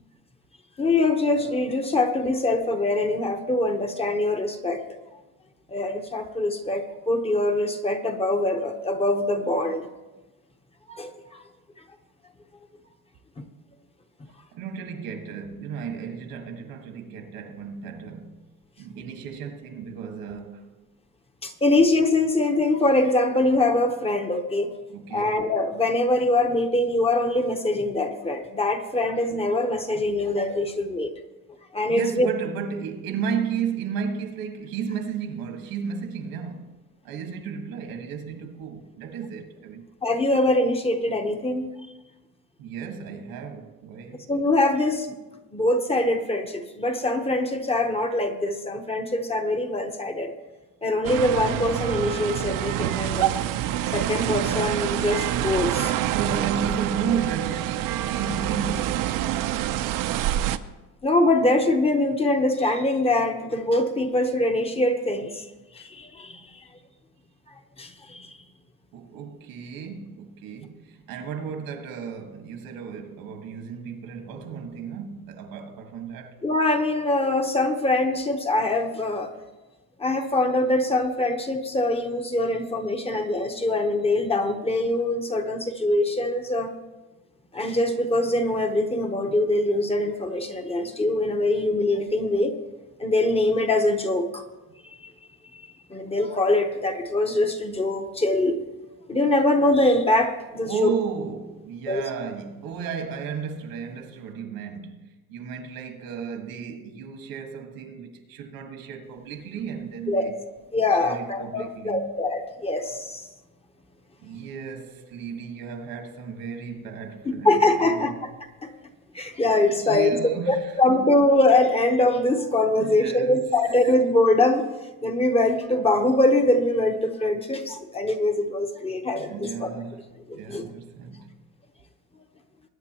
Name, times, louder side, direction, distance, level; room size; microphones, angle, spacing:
voice 1, 0.8-4.8 5.7-9.9 11.0-11.4 13.4-13.5 21.4-24.7 25.1-31.1 31.7-32.3 40.0-41.7 44.3-45.2 45.5-50.3 50.8-53.4 53.9-55.9 61.0-65.4 65.8-66.6 67.8-68.4 76.4-79.3 80.0-86.7 87.5-92.5 93.0-94.4 95.9-98.6 99.1-100.9 101.9-102.0 110.1-110.3 110.7-113.2 117.2-118.3 118.6-118.7 119.1-120.2 120.4-124.6 125.0-129.7 130.3-130.6, left 2 dB, 15° left, 0.9 m, -23 dB
voice 2, 14.5-18.5 18.8-20.8 24.9-25.5 31.9-39.9 42.6-44.3 55.9-59.2 68.9-76.4 100.6-110.4 111.0-112.0 114.2-118.1 119.8-120.8 122.8-123.4 129.1-131.4, right 6 dB, 90° right, 1.7 m, -34 dB
sound 1, 51.0-60.6, right 12 dB, 70° right, 0.6 m, -26 dB
21.5 x 9.6 x 3.0 m
cardioid pair, 150°, 34 cm